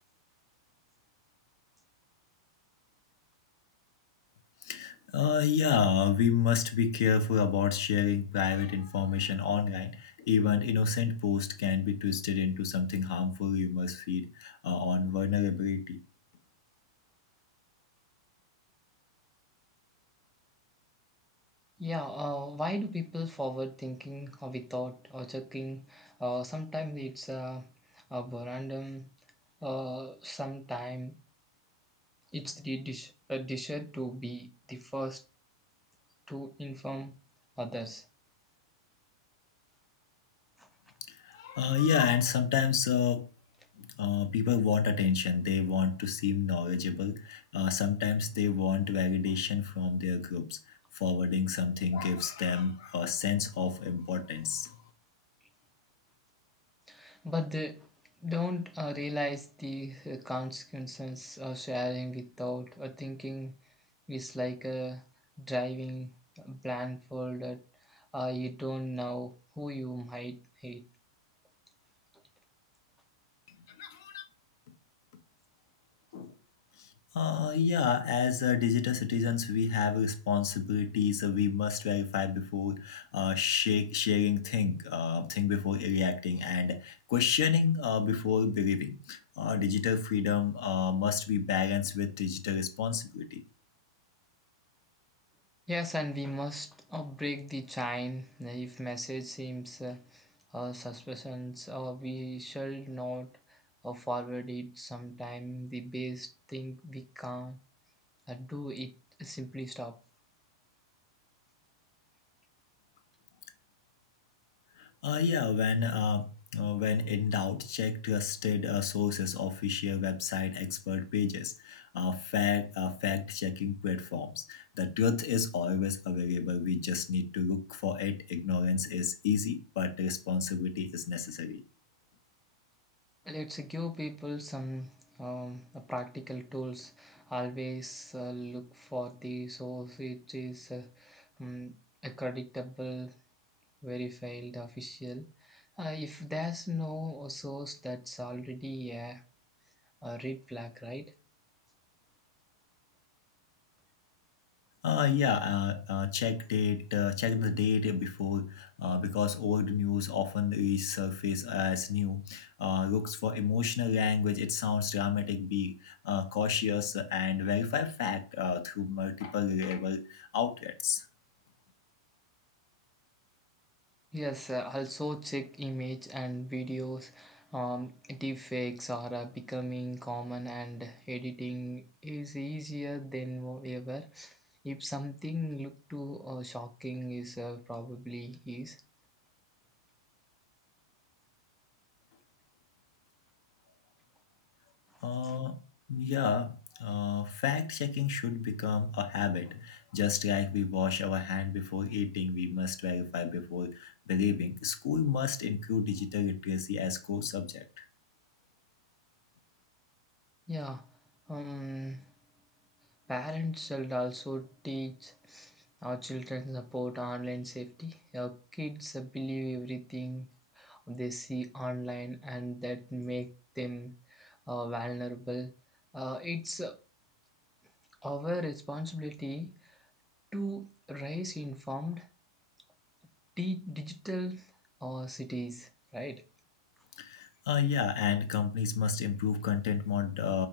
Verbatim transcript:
Uh, yeah, we must be careful about sharing private information online. Even innocent posts can be twisted into something harmful. You must feed uh, on vulnerability. Yeah, uh, why do people forward thinking uh, without uh, checking? Uh, sometimes it's uh, a random, uh, sometimes it's the dish, a desire to be the first to inform others. Uh, yeah, and sometimes uh, uh, people want attention. They want to seem knowledgeable. Uh, sometimes they want validation from their groups. Forwarding something gives them a sense of importance. But they don't uh, realize the uh, consequences of sharing without uh, thinking is like uh, driving blindfolded. Uh, you don't know who you might hit. Uh, yeah, as uh, digital citizens, we have responsibilities. Uh, we must verify before uh, shake, sharing, think, uh, think before reacting, and questioning uh, before believing. Uh, digital freedom uh, must be balanced with digital responsibility. Yes, and we must uh, break the chain. If message seems uh, uh, suspicions, uh, we shall not uh, forward it. Sometime the best thing we can uh, do it simply stop. Uh, yeah, when uh, uh, when in doubt, check trusted uh, sources, official website, expert pages, uh, fact uh, fact checking platforms. The truth is always available. We just need to look for it. Ignorance is easy, but responsibility is necessary. Let's give people some um, uh, practical tools. Always uh, look for the source. It is uh, um, a creditable, verified, official. Uh, if there's no source, that's already a, a red flag, right? Uh, yeah, uh, uh, check date, uh, check the date before, uh, because old news often resurface as new. Uh, looks for emotional language. It sounds dramatic. Be uh, cautious and verify fact uh, through multiple reliable outlets. Yes, uh, also check image and videos. Um, deepfakes are uh, becoming common and editing is easier than ever. If something look too uh, shocking, is uh, probably is. Uh, yeah, uh, fact checking should become a habit. Just like we wash our hand before eating, we must verify before believing. School must include digital literacy as core subject. Yeah. Um, Parents should also teach our children about online safety. Our kids believe everything they see online, and that make them uh, vulnerable. Uh, it's uh, our responsibility to raise informed di- digital uh, cities, right? Uh, yeah, and companies must improve content mod, uh,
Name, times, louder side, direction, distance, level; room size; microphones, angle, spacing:
voice 1, 4.6-16.0 41.1-43.3 43.8-54.8 73.5-74.3 76.1-76.3 76.8-93.4 114.8-131.6 154.8-171.1 195.0-195.6 195.9-207.9 237.0-240.5, left 7 dB, 55° left, 0.5 m, -30 dB
voice 2, 21.8-27.7 27.9-29.1 29.6-31.2 32.3-35.2 36.3-37.2 37.6-38.1 40.6-40.7 56.9-57.9 58.2-63.5 64.1-65.0 65.4-67.6 67.9-70.8 95.7-103.6 103.8-107.6 108.3-108.9 109.2-110.0 133.3-141.7 142.0-143.2 143.8-149.2 150.0-151.1 174.1-184.4 184.6-188.8 194.9-195.4 210.5-210.8 211.3-212.1 213.1-220.3 220.6-225.5 225.9-226.8 228.0-229.8 230.3-232.1 233.4-234.5 234.8-236.2, equal, ahead, 0.4 m, -38 dB
4.8 x 2.5 x 2.8 m
figure-of-eight pair, 95°, 2 cm